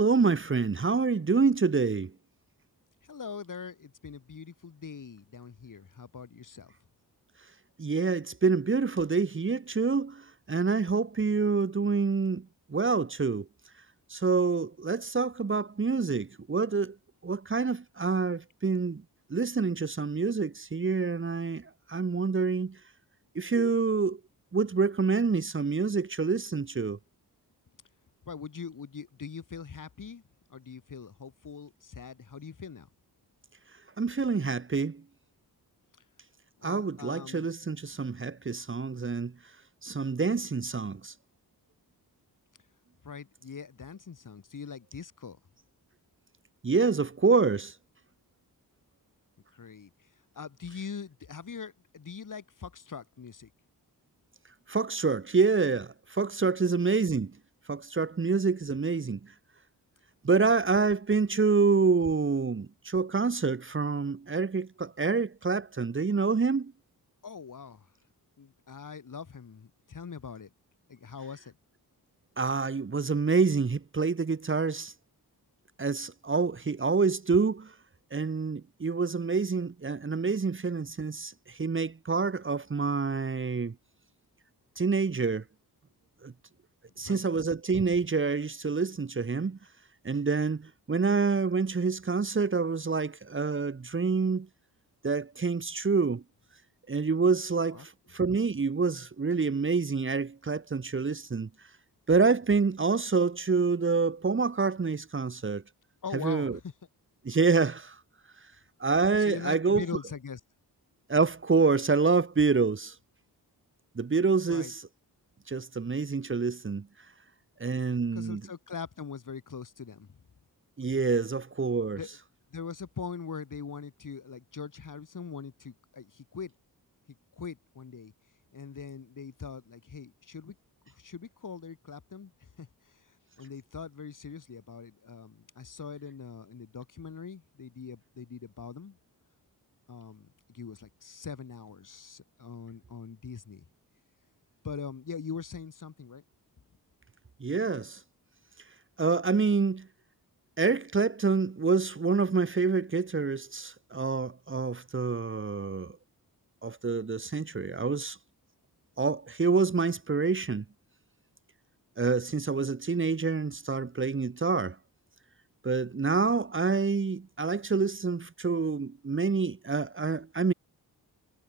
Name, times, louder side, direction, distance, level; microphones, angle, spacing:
voice 1, 0.0-2.1 7.8-12.4 12.7-13.5 14.1-16.9 17.2-19.0 19.3-22.8 23.3-24.2 24.5-27.0 34.0-35.0 36.6-39.3 39.8-41.1 46.6-47.7 54.7-57.3 57.7-59.3 60.2-66.7 72.4-74.9 75.8-77.7 78.1-83.7 84.8-85.4 86.2-86.3 87.0-89.6 90.0-94.5 95.0-96.2 96.9-101.5 102.1-105.6 106.1-106.6 107.2-108.0 108.8-109.8 111.1-112.9 114.0-114.8 115.5-116.9 117.6-118.4 120.8-122.0 147.4-148.0 149.0-149.9 150.6-155.9 156.6-158.2 159.0-160.6 162.0-164.8 165.6-170.5, right 4 dB, 30° right, 1.4 m, -27 dB
voice 2, 3.0-6.7 28.3-30.2 30.5-32.9 36.6-37.5 43.0-45.4 49.5-50.1 50.3-53.5 67.2-67.9 68.4-70.5 70.9-71.5 87.0-87.2 97.7-97.9 106.0-106.7 109.2-110.4 114.5-114.7 118.1-120.2 121.9-122.1 122.5-126.5 127.3-128.1 128.5-130.6 130.9-139.0 139.9-143.6 144.6-146.2, left 6 dB, 55° left, 6.1 m, -42 dB
wide cardioid pair, 160°, 39 cm